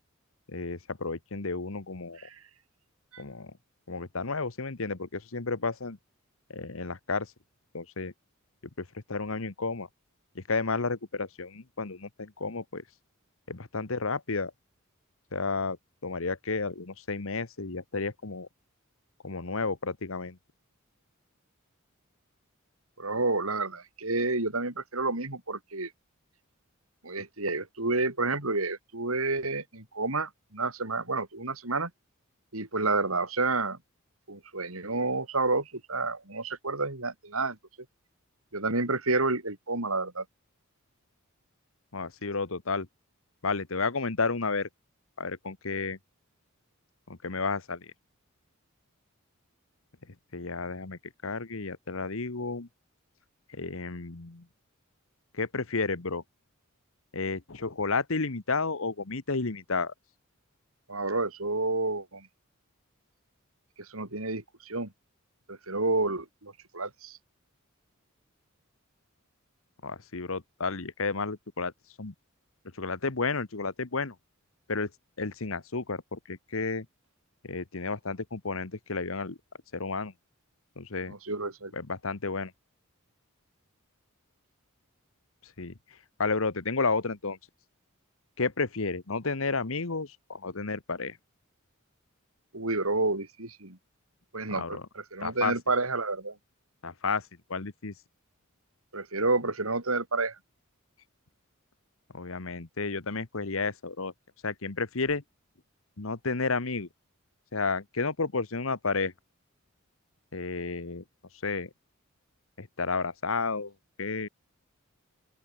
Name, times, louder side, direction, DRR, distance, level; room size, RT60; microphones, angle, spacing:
voice 1, 0.5-2.2 3.2-3.5 3.9-6.0 6.5-7.3 7.7-8.1 8.8-9.9 10.3-12.8 13.5-14.5 15.3-15.8 16.0-18.5 19.2-20.4 41.9-42.9 43.4-44.7 45.2-46.0 47.1-47.9 50.3-52.7 53.5-54.4 55.3-56.2 57.1-59.9 69.8-71.7 72.0-72.1 72.7-74.1 74.7-74.9 75.2-76.9 77.4-79.4 79.7-80.1 80.8-81.1 81.7-82.5 85.6-85.7 86.2-87.4 88.4-91.2 94.5-94.8 95.2-95.5 96.8-97.9 102.1-104.1 104.4-105.2 106.0-106.9 107.5-109.1 110.3-111.0 111.4-111.7 112.6-113.7 114.0-114.3, left 4 dB, 70° left, 1.3 m, -32 dB
voice 2, 23.0-25.9 27.0-31.9 32.5-33.8 34.3-37.6 38.5-40.2 60.9-62.3 63.8-64.9 65.5-67.2 81.1-81.7 92.5-93.8 94.3-96.4 98.9-100.4, right 3 dB, 80° right, 5.2 m, -30 dB
open air
head